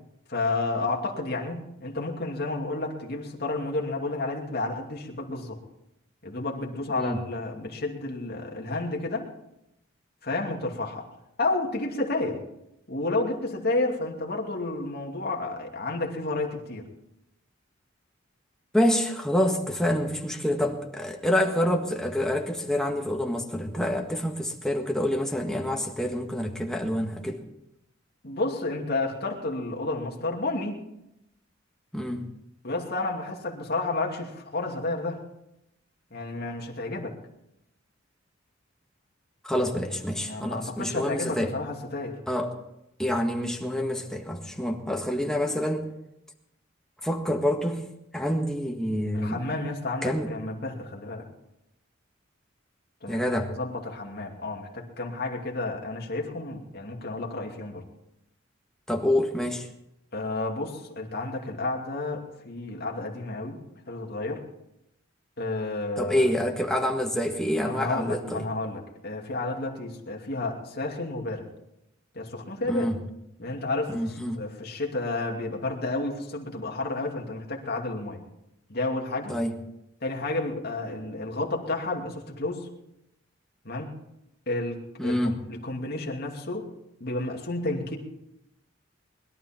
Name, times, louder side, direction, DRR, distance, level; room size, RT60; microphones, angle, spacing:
voice 1, 0.3-5.6 6.2-9.3 10.2-11.1 11.4-12.4 12.9-16.9 28.2-30.8 32.6-35.2 36.1-37.1 39.5-39.7 40.2-42.2 49.1-51.3 53.0-53.2 53.5-57.8 60.1-64.4 65.4-66.3 67.6-71.5 72.1-72.9 73.4-78.2 78.7-79.4 80.0-82.7 83.6-83.9 84.5-86.7 87.0-88.0, left 2 dB, 55° left, 0 dB, 2.6 m, -31 dB
voice 2, 18.7-27.4 31.9-32.3 39.4-41.5 42.3-42.5 43.0-45.9 47.0-47.9 48.1-49.4 50.0-50.3 53.1-53.5 58.9-59.7 66.0-68.5 72.6-73.0 73.9-74.4 79.3-79.5 85.0-85.4, left 1 dB, 5° left, 2 dB, 1.6 m, -27 dB
21.5 x 12.0 x 4.5 m, 0.85 s
head